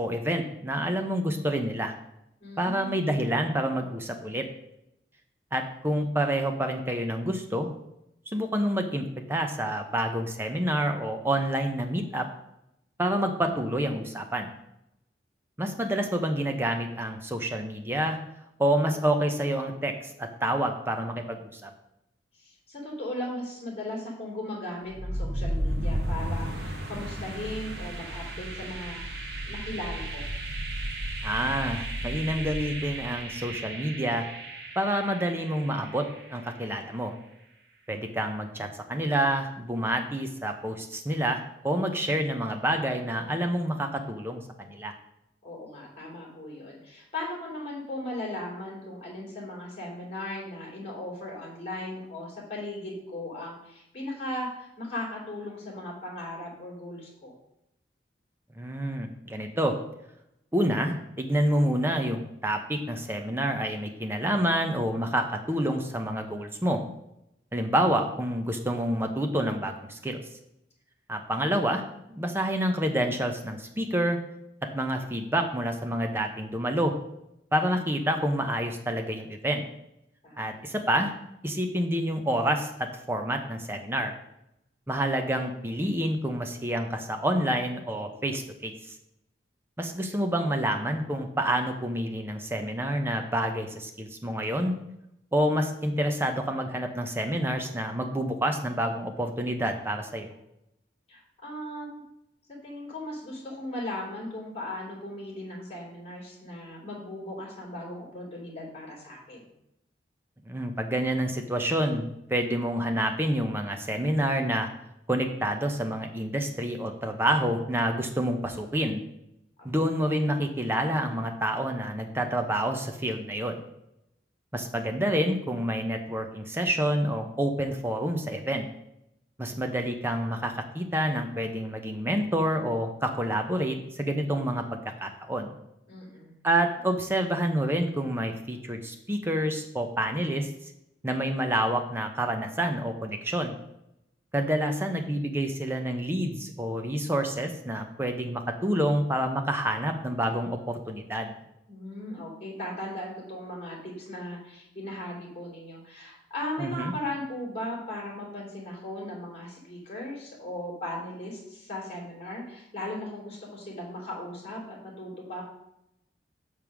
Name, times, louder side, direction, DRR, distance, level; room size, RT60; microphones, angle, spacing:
voice 1, 0.0-1.9 2.6-4.5 5.5-7.7 8.3-12.3 13.0-14.6 15.6-18.2 18.6-21.7 31.2-34.3 34.8-37.1 37.9-44.9 58.6-59.8 60.5-66.8 67.5-70.2 71.1-71.8 72.1-74.2 74.7-77.0 77.5-79.6 80.4-81.1 81.4-84.1 84.9-88.7 89.8-94.7 95.3-100.3 110.5-114.7 115.1-119.0 119.6-123.6 124.5-128.6 129.4-134.6 135.0-135.5 136.4-140.5 141.0-143.6 144.3-151.3 156.6-156.9, right 1 dB, 15° right, 4 dB, 0.8 m, -28 dB
voice 2, 2.4-2.9 22.3-29.0 29.4-30.3 45.4-57.3 80.2-80.5 101.1-102.0 102.6-109.4 119.6-119.7 135.9-136.3 151.7-165.4, left 1 dB, 35° left, -4 dB, 3.1 m, -37 dB
sound 1, 24.9-36.8, right 1 dB, 70° right, 1.2 m, -34 dB
6.5 x 5.4 x 6.1 m, 0.83 s
head